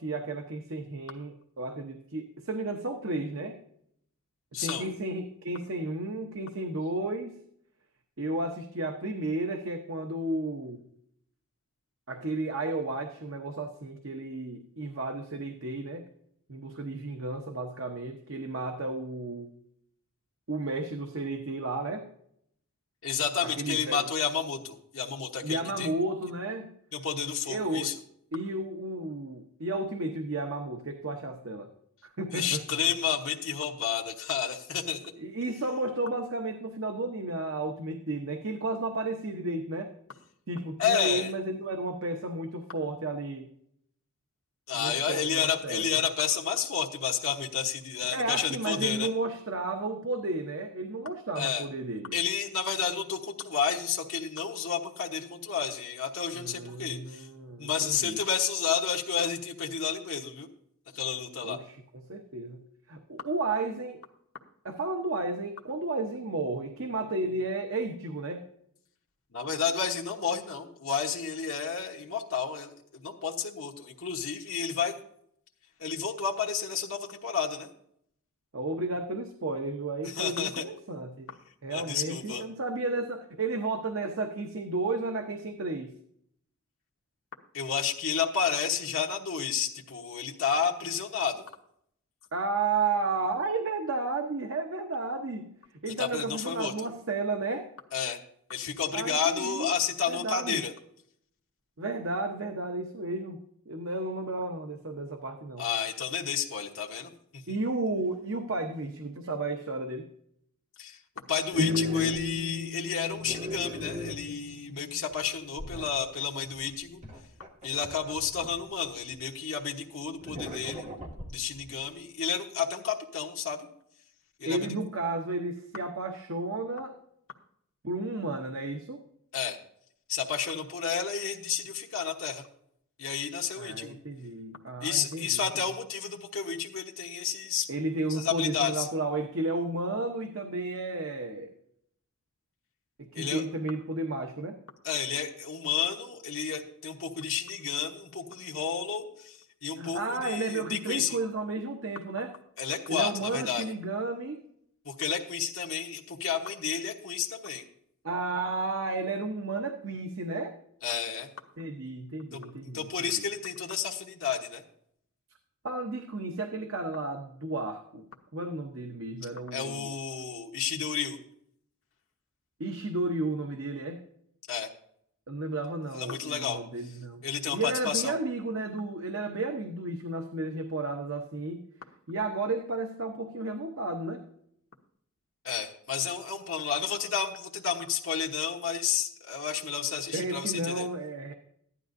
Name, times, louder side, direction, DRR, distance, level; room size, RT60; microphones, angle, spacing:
voice 1, 0.0-3.6 4.6-7.4 8.2-10.8 12.1-16.0 16.5-19.5 20.5-22.1 23.4-24.1 25.4-26.7 27.5-27.9 28.3-31.7 32.0-32.6 35.2-39.9 40.5-43.5 44.7-46.0 48.1-52.2 56.3-58.2 61.4-61.8 62.1-62.6 62.9-64.0 64.6-68.4 78.5-81.3 81.6-85.9 92.3-95.5 95.8-97.7 98.9-99.7 100.1-100.6 101.8-103.4 103.7-105.6 107.5-110.1 124.4-126.9 127.8-129.0 133.6-135.4 137.7-141.5 143.1-144.6 149.8-152.3 152.9-154.4 158.0-160.5 161.6-163.2 165.6-168.1 168.3-169.9 172.6-174.0 175.3-177.2 177.5-181.7 182.1-184.2 190.1-191.3, right 2 dB, 60° right, 4 dB, 0.9 m, -33 dB
voice 2, 4.5-4.9 23.0-25.9 26.9-27.9 32.3-35.0 40.8-41.3 44.7-49.1 51.3-51.7 52.1-57.3 57.6-60.5 60.9-61.6 69.3-75.0 75.8-77.7 80.0-80.6 81.7-82.4 87.5-91.4 95.9-96.7 97.9-98.2 98.5-100.7 105.6-107.6 110.8-111.0 111.3-117.0 117.6-120.8 121.3-123.7 124.4-124.6 129.3-129.6 130.1-132.4 133.0-133.9 134.8-137.7 138.1-138.9 143.1-143.4 144.8-151.2 152.6-153.6 154.8-157.6 160.8-161.3 162.3-164.6 169.5-171.2 174.5-174.7 175.9-176.6 177.2-178.1 185.4-190.9, left 7 dB, 65° left, 0 dB, 1.2 m, -31 dB
sound 1, 111.5-112.7 113.0-114.8 115.1-115.2 115.6-115.9 116.4-119.2 119.9-121.9, equal, 35° right, 1.8 m, -40 dB
sound 2, 111.6-114.7, left 3 dB, 90° right, 0.9 m, -32 dB
14.5 x 11.0 x 2.6 m, 0.69 s
head